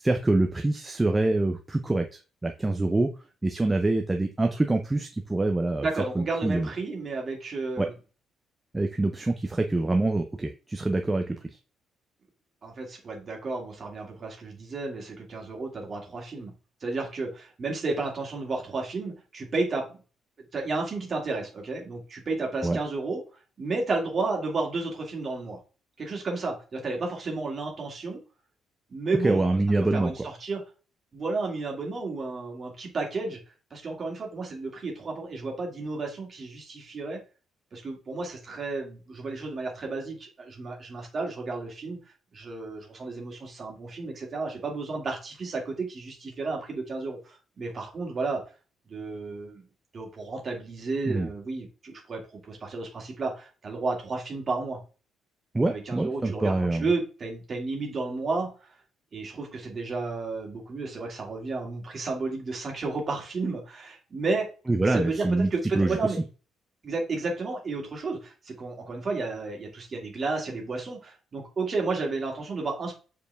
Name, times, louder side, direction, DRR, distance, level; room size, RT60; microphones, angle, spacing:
voice 1, 0.0-3.1 3.4-5.9 6.1-6.7 7.8-7.9 8.7-11.5 22.6-22.8 29.2-30.1 51.1-51.3 55.5-56.9 64.7-65.5 65.7-66.1, right 2 dB, 10° right, 5 dB, 0.6 m, -25 dB
voice 2, 5.8-7.9 12.6-16.5 16.8-19.9 20.5-23.2 23.6-25.6 26.0-28.2 28.9-29.4 29.9-30.6 31.1-33.4 33.7-37.2 37.7-42.0 42.3-48.4 48.9-49.6 49.9-54.8 55.7-56.6 56.8-58.7 59.1-64.5 64.9-66.2 66.8-72.9, right 3 dB, 30° right, 0 dB, 2.4 m, -32 dB
7.0 x 4.6 x 3.5 m, 0.33 s
cardioid pair, 160°, 0 cm